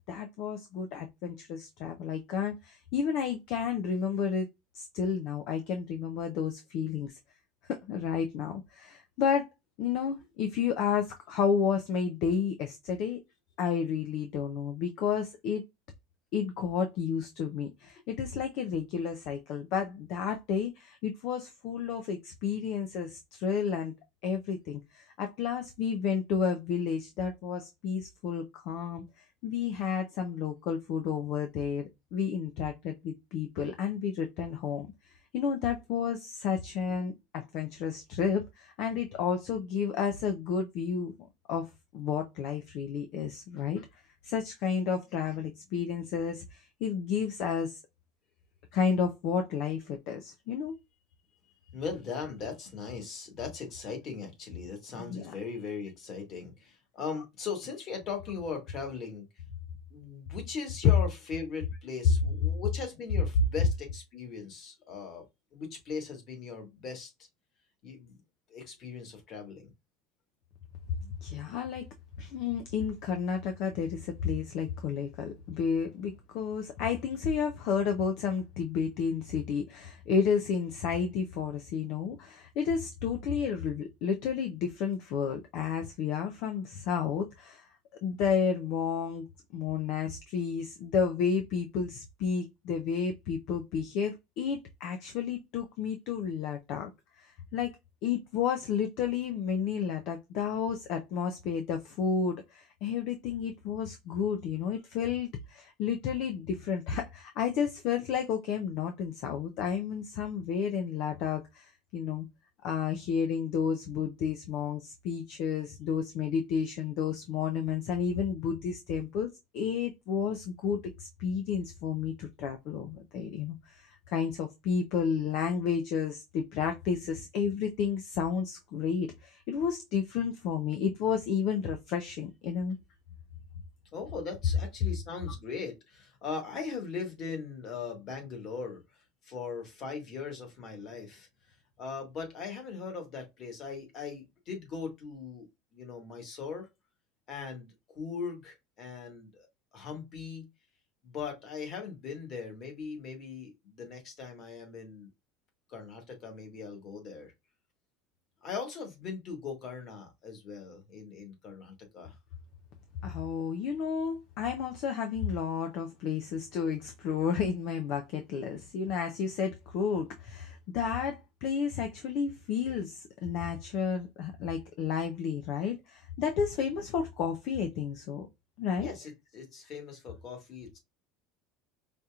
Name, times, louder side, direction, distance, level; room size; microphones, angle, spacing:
voice 1, 0.1-4.5 4.7-7.2 7.7-9.5 9.8-13.2 13.6-15.6 16.3-23.9 24.2-34.9 35.3-41.1 41.5-41.7 41.9-47.8 48.7-50.7 55.0-55.3 71.2-71.9 72.2-87.7 88.0-89.3 89.5-96.9 97.2-97.8 98.0-112.3 112.6-132.8 163.0-178.3 178.6-178.9, left 7 dB, 50° left, 0.5 m, -31 dB
voice 2, 51.7-59.2 59.9-65.2 65.5-67.1 67.8-68.2 68.5-69.7 133.9-138.8 139.2-141.3 141.8-145.5 145.7-146.7 147.3-149.5 149.7-150.4 151.0-155.1 155.7-157.3 158.4-162.1 178.8-180.8, left 5 dB, 35° left, 1.5 m, -39 dB
5.0 x 2.8 x 2.3 m
cardioid pair, 170°, 0 cm